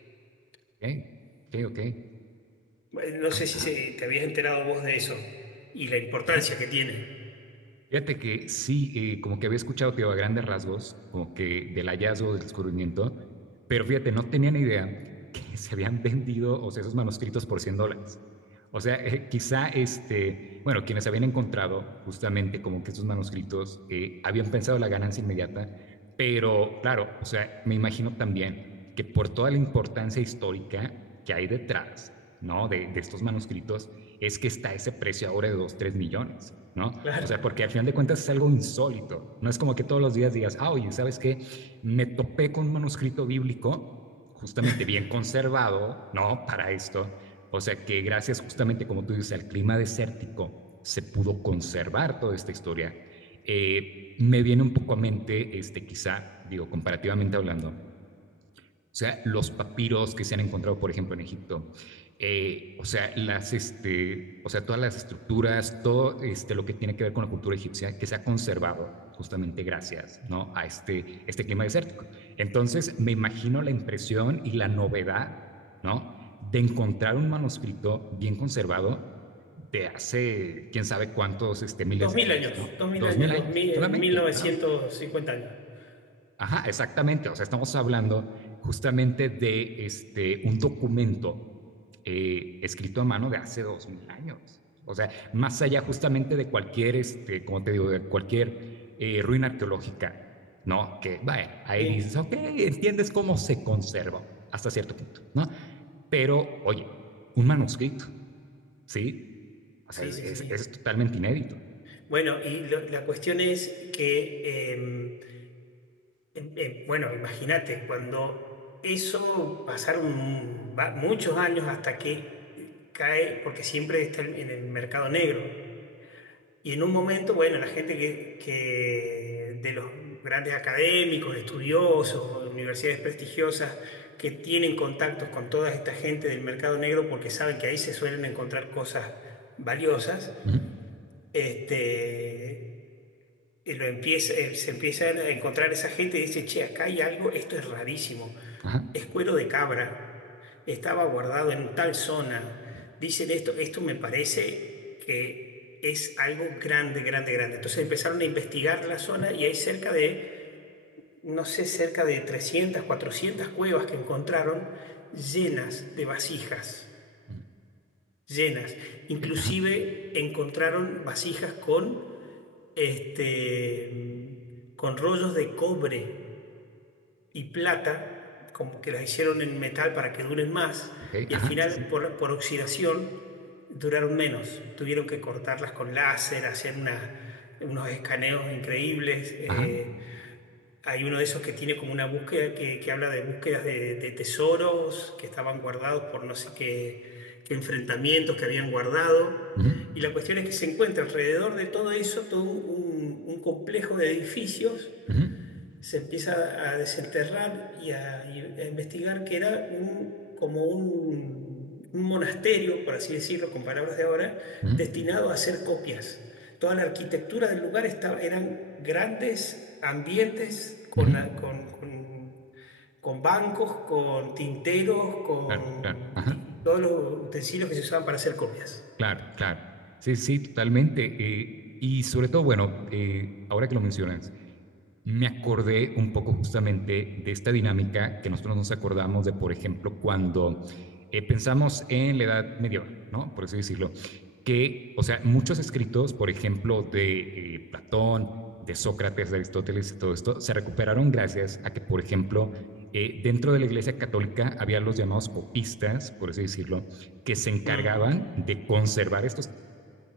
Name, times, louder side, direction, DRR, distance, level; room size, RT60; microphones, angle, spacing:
voice 1, 1.5-1.9 3.3-3.7 6.3-6.4 7.9-13.1 13.7-14.9 15.3-18.0 18.7-20.3 20.6-25.7 26.2-28.6 29.0-30.9 31.3-32.1 32.4-33.9 34.2-36.3 36.7-43.8 44.3-47.1 47.5-50.1 50.4-50.5 50.8-52.9 53.4-53.9 54.2-57.7 58.9-68.9 69.2-71.9 72.4-75.3 75.8-76.0 76.4-79.0 79.7-82.1 82.6-82.7 83.0-83.4 83.8-84.0 84.3-84.5 86.4-88.3 88.6-91.4 92.1-94.4 94.8-98.5 99.0-100.1 100.6-104.2 104.5-105.1 105.3-105.7 106.1-106.9 107.4-108.1 108.9-109.2 109.9-111.5 140.4-140.6 148.6-148.9 159.2-159.3 167.3-167.4 169.2-169.5 181.1-181.6 189.5-189.8 199.6-199.8 205.1-205.3 214.6-214.8 221.0-221.2 225.5-226.4 229.0-229.6 230.0-231.5 231.8-234.2 235.0-240.8 241.1-242.9 243.1-244.2 244.5-247.6 247.9-248.3 248.7-252.6 252.9-259.5, right 3 dB, 80° right, 14 dB, 0.8 m, -27 dB
voice 2, 2.9-5.3 5.7-7.1 37.0-37.3 44.6-44.8 81.9-85.5 101.8-102.0 109.9-110.6 111.9-115.1 116.3-118.4 118.8-122.3 122.6-122.7 122.9-125.5 126.1-126.3 126.6-139.3 139.6-140.3 141.3-142.6 143.7-148.6 148.9-150.0 150.7-154.6 155.1-155.4 155.8-160.4 161.2-166.8 168.3-169.9 170.1-172.0 172.8-174.4 174.8-176.1 177.3-178.1 178.5-183.1 183.7-190.3 190.8-199.4 200.0-204.9 205.8-210.1 210.4-222.7 223.0-228.8 257.6-257.9, left 3 dB, 80° left, 7 dB, 1.4 m, -28 dB
26.5 x 24.5 x 8.7 m, 2.5 s
head